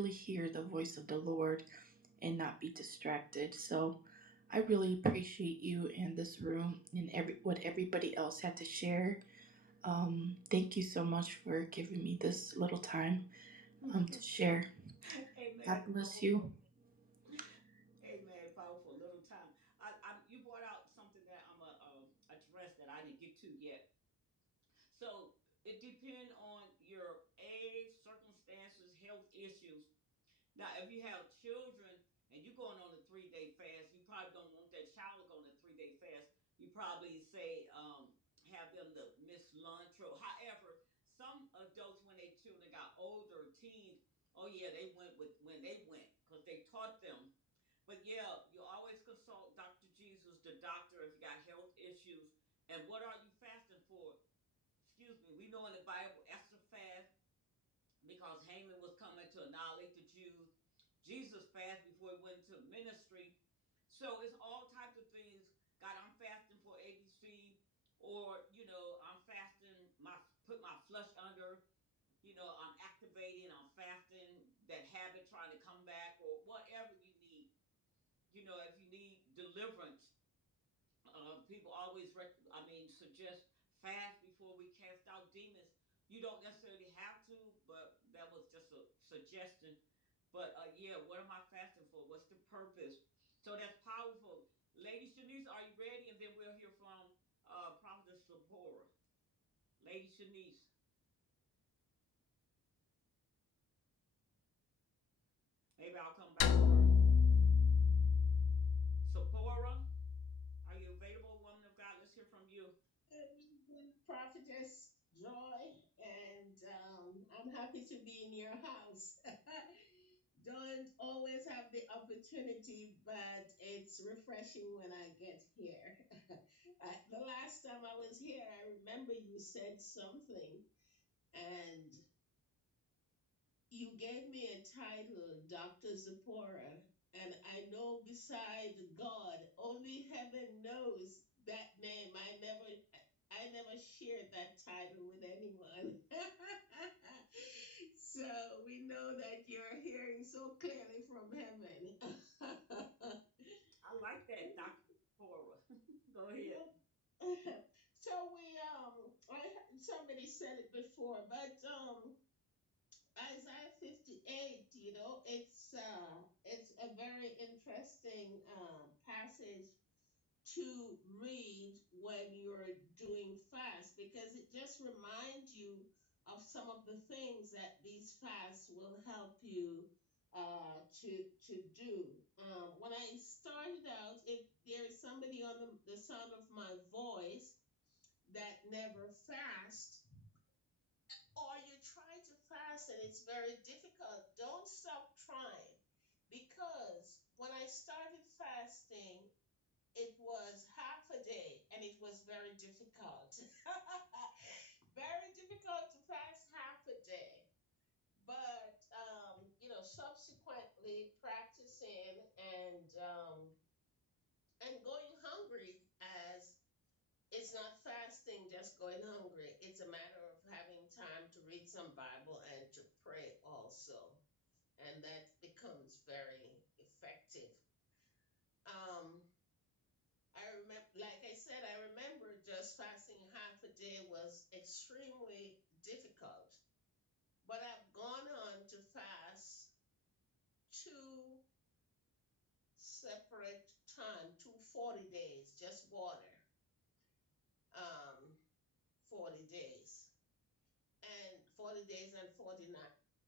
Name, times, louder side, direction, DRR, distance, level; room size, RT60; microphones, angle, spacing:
voice 1, 0.0-1.9 2.2-9.5 9.8-13.7 13.9-14.9 15.7-16.5, right 4 dB, 20° right, 5 dB, 0.8 m, -38 dB
voice 2, 15.0-16.1 16.3-16.5 17.2-17.6 18.0-23.8 24.7-25.3 25.6-29.9 30.3-32.0 32.3-36.3 36.6-38.1 38.4-40.8 41.1-44.0 44.3-47.3 47.9-52.3 52.7-54.2 55.0-57.1 58.0-60.5 61.0-63.3 63.9-65.5 65.8-67.5 68.0-71.6 72.2-77.4 78.3-80.1 81.0-83.4 83.8-85.7 86.1-89.8 90.3-94.4 94.7-97.1 97.4-98.9 99.8-100.6 105.8-106.9 109.0-109.9 110.6-112.7 153.8-154.7 155.2-156.6, right 3 dB, 45° right, 0 dB, 1.4 m, -54 dB
sound 1, 106.4-110.8, left 5 dB, 65° left, 0.5 m, -31 dB
voice 3, 113.1-131.0 131.3-132.1 133.7-136.9 137.1-143.0 143.3-153.8 154.4-154.7 156.4-156.7 157.2-162.1 163.2-169.7 170.4-175.8 176.3-179.8 180.3-187.5 188.3-190.0 191.1-195.7 196.3-199.3 199.9-207.4 208.2-213.5 214.6-216.5 217.3-224.2 224.8-227.5 228.6-229.2 230.3-235.5 235.8-236.6 237.4-239.7 240.7-241.4 242.8-243.6 243.9-246.4 247.7-248.3 249.1-250.1 251.0-252.9, left 2 dB, 35° left, 1 dB, 1.6 m, -51 dB
5.1 x 2.9 x 2.5 m, 0.34 s
cardioid pair, 55°, 41 cm